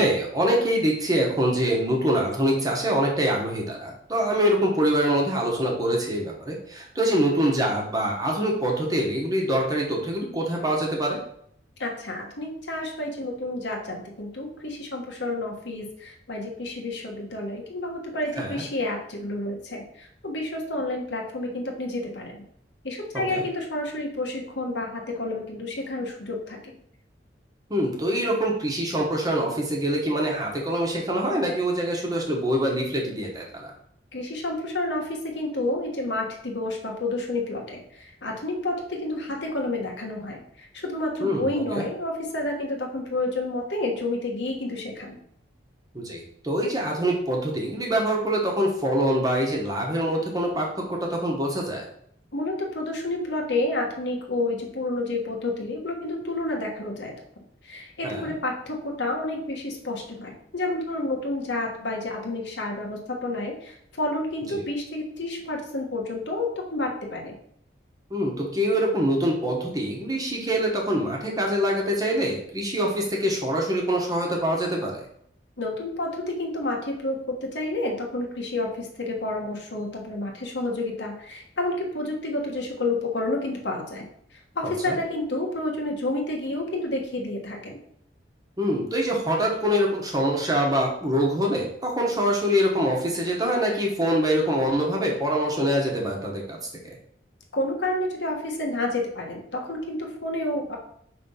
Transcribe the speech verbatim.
হ্যাঁ, অনেকেই দেখছি এখন যে নতুন আধুনিক চাষে অনেকটাই আগ্রহী তারা। তো আমি এরকম পরিবারের মধ্যে আলোচনা করেছি এই ব্যাপারে। তো এই যে নতুন জাত বা আধুনিক পদ্ধতির এগুলির দরকারি তথ্য এগুলো কোথায় পাওয়া যেতে পারে? আচ্ছা, আধুনিক চাষ বা এই যে নতুন জাত জানতে কিন্তু কৃষি সম্প্রসারণ অফিস বা এই যে কৃষি বিশ্ববিদ্যালয় কিংবা হতে পারে যে হ্যাঁ, কৃষি অ্যাপ যেগুলো রয়েছে ও বিশ্বস্ত অনলাইন প্ল্যাটফর্মে কিন্তু আপনি যেতে পারেন। এসব ওকে। জায়গায় কিন্তু সরাসরি প্রশিক্ষণ বা হাতে কলমে কিন্তু শেখানোর সুযোগ থাকে। হুম, তো এইরকম কৃষি সম্প্রসারণ অফিসে গেলে কি মানে হাতে কলমে শেখানো হয় নাকি ওই জায়গায় শুধু আসলে বই বা লিফলেট দিয়ে দেয় তারা? কৃষি সম্প্রসারণ অফিসে কিন্তু এই যে মাঠ দিবস বা প্রদর্শনী প্লটে আধুনিক পদ্ধতি কিন্তু হাতে কলমে দেখানো হয়। শুধুমাত্র হুম, বই ওকে। নয়, অফিসাররা কিন্তু তখন প্রয়োজন মতে জমিতে গিয়ে কিন্তু শেখান। জি। তো এই যে আধুনিক পদ্ধতি এগুলি ব্যবহার করলে তখন ফলন বা এই যে লাভের মধ্যে কোনো পার্থক্যটা তখন বোঝা যায়? মূলত প্রদর্শনী প্লটে আধুনিক ও এই যে পুরোনো যে পদ্ধতি এগুলো কিন্তু তুলনা দেখানো যায় তখন। এতে হ্যাঁ। করে পার্থক্যটা অনেক বেশি স্পষ্ট হয়। যেমন ধরুন নতুন জাত বা এই যে আধুনিক সার ব্যবস্থাপনায় ফলন কিন্তু জি। বিশ থেকে ত্রিশ পার্সেন্ট পর্যন্ত তখন বাড়তে পারে। হুম, তো কেউ এরকম নতুন পদ্ধতি এগুলি শিখে এলে তখন মাঠে কাজে লাগাতে চাইলে কৃষি অফিস থেকে সরাসরি কোনো সহায়তা পাওয়া যেতে পারে? নতুন পদ্ধতি কিন্তু মাঠে প্রয়োগ করতে চাইলে তখন কৃষি অফিস থেকে পরামর্শ, তারপরে মাঠে সহযোগিতা, এমনকি প্রযুক্তিগত যে সকল উপকরণও কিন্তু পাওয়া যায়। আচ্ছা। অফিসাররা কিন্তু প্রয়োজনে জমিতে গিয়েও কিন্তু দেখিয়ে দিয়ে থাকেন। হুম, তো এই যে হঠাৎ কোনো এরকম সমস্যা বা রোগ হলে তখন সরাসরি এরকম অফিসে যেতে হয় নাকি ফোন বা এরকম অন্যভাবে পরামর্শ নেওয়া যেতে পারে তাদের কাছ থেকে? কোনো কারণে যদি অফিসে না যেতে পারেন তখন কিন্তু ফোনেও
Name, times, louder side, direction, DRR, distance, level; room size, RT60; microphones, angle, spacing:
voice 1, 0.0-11.2 18.4-18.6 23.1-23.4 27.7-33.7 41.2-41.8 45.9-51.9 58.0-58.3 64.5-64.6 68.1-75.0 84.9-85.0 88.6-96.6 96.8-97.0, equal, 20° right, -1 dB, 1.1 m, -24 dB
voice 2, 11.8-22.4 22.8-26.6 34.1-45.2 52.3-57.1 57.6-67.3 75.6-84.1 84.5-87.8 97.5-100.8, left 2 dB, 75° left, 1 dB, 1.4 m, -30 dB
5.1 x 3.4 x 5.5 m, 0.67 s
head